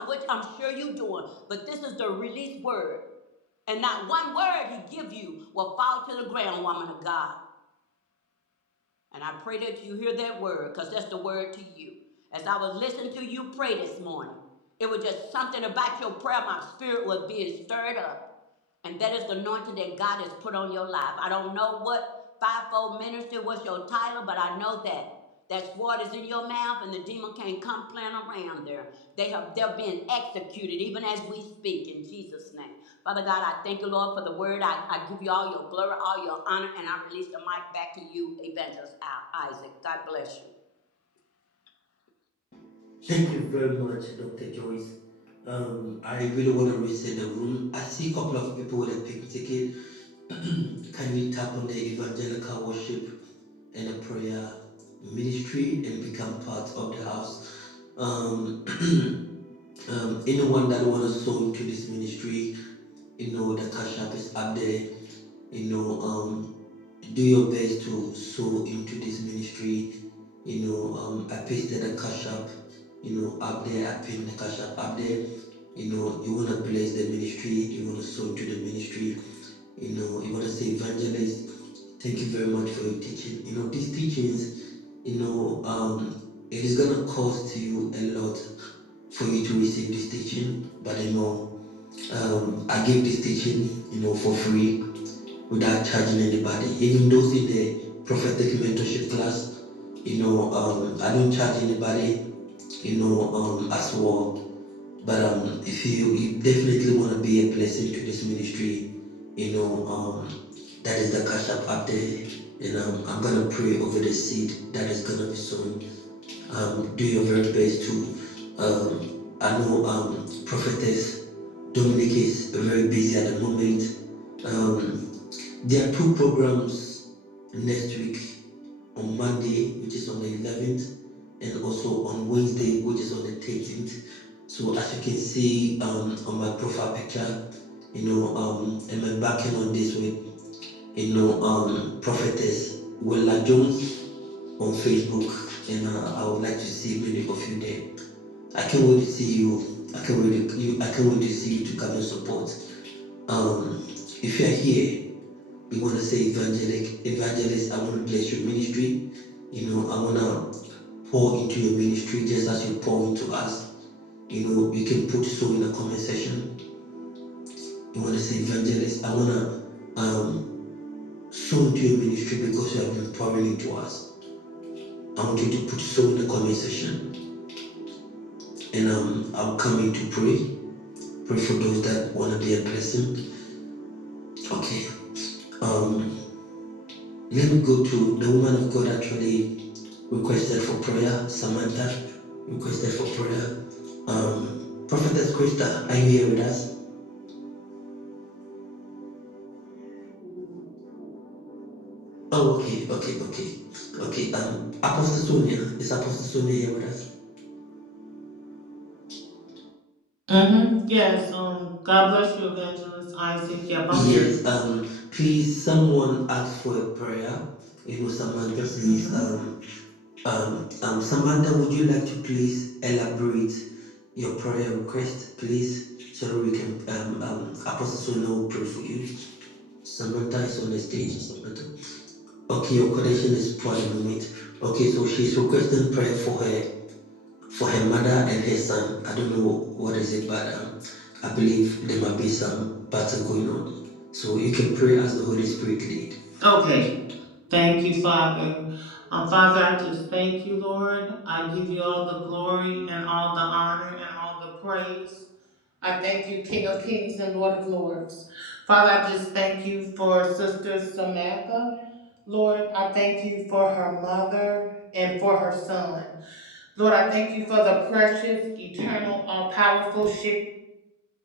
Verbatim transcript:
which I'm sure you're doing, but this is the release word. And not one word he gives you will fall to the ground, woman of God. And I pray that you hear that word, because that's the word to you. As I was listening to you pray this morning, it was just something about your prayer. My spirit was being stirred up. And that is the anointing that God has put on your life. I don't know what fivefold ministry was your title, but I know that that sword is in your mouth and the demon can't come playing around there. They have, they're being executed even as we speak in Jesus' name. Father God, I thank you, Lord, for the word. I, I give you all your glory, all your honor, and I release the mic back to you, Evangelist Isaac. God bless you. Thank you very much, Doctor Joyce. Um, I really want to reset the room. I see a couple of people with a pink ticket. Can we tap on the evangelical worship and the prayer ministry and become part of the house? Um, um, anyone that wants to sow into this ministry, you know, the cash app is up there. You know, um, do your best to sow into this ministry. You know, um, I pasted the cash app, you know, up there. I pinned the cash app up there. You know, you want to bless the ministry. You want to sow into the ministry. You know, you want to say, Evangelist, thank you very much for your teaching. You know, these teachings, you know, um, it is going to cost you a lot for you to receive this teaching, but you know, um, I give this teaching, you know, for free without charging anybody. Even those in the prophetic mentorship class, you know, um, I don't charge anybody, you know, um, as well. But um, if you, you definitely want to be a blessing to this ministry, you know, um, that is the cash app up there. And um, I'm going to pray over the seed that is going to be sown. Um, do your very best to, um, I know um, Prophetess Dominique is very busy at the moment. Um, there are two programs next week, on Monday, which is on the eleventh, and also on Wednesday, which is on the thirteenth. So as you can see um, on my profile picture, you know, um, am I backing on this with, you know, um, Prophetess Willa Jones on Facebook, and uh, I would like to see many of you there. I can't wait to see you. I can't wait to you. I can't wait to see you to come and support. Um, if you are here, you want to say, Evangelist, Evangelist, I want to bless your ministry. You know, I want to pour into your ministry just as you pour into us. You know, you can put so in the comment section. You want to say, Evangelist, I want to um, sow into your ministry because you have been pouring into us. I want you to put so in the comment section. And um, I'll come in to pray. Pray for those that want to be a blessing. Okay. Um, let me go to the woman of God actually requested for prayer. Samantha requested for prayer. Um, Prophetess Krista, are you here with us? Oh, okay, okay, okay, okay. Um, Apostle Sonia, is Apostle Sonia here with us? Mm-hmm. Yes. Um. God bless you, Evangelist Isaac. Yeah, I'm yes. Here. Um. Please, someone ask for a prayer. You know, Samantha, please. Mm-hmm. Um. Um. Um. Samantha, would you like to please elaborate your prayer request, please, so that we can um um Apostle Sonia will pray for you. Samantha is on the stage. Samantha. Okay, your connection is poor at the moment. Okay, so she's requesting prayer for her, for her mother and her son. I don't know what is it, but um, I believe there might be some battle going on. So you can pray as the Holy Spirit lead. Okay, thank you, Father. Um, Father, I just thank you, Lord. I give you all the glory and all the honor and all the praise. I thank you, King of Kings and Lord of Lords. Father, I just thank you for Sister Samantha. Lord, I thank you for her mother and for her son. Lord, I thank you for the precious, eternal, all-powerful,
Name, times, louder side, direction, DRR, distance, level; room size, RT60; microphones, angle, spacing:
voice 1, 0.0-3.0 3.7-7.4 9.1-11.9 12.3-14.4 14.8-18.2 18.8-22.1 22.4-25.1 25.5-28.9 29.2-32.7 33.1-40.4, left 5 dB, 85° left, 8 dB, 0.5 m, -30 dB
voice 2, 42.5-44.9 45.4-53.1 53.6-54.6 54.8-198.8 199.6-209.7 213.5-246.4 247.0-247.1, equal, 35° left, -5 dB, 0.7 m, -26 dB
voice 3, 210.3-214.2 218.9-219.2 246.4-246.9 247.4-255.1 255.8-258.0 258.3-261.7 262.3-264.6 264.9-270.3, right 1 dB, 70° right, -3 dB, 1.2 m, -23 dB
4.4 x 3.5 x 2.8 m, 0.91 s
head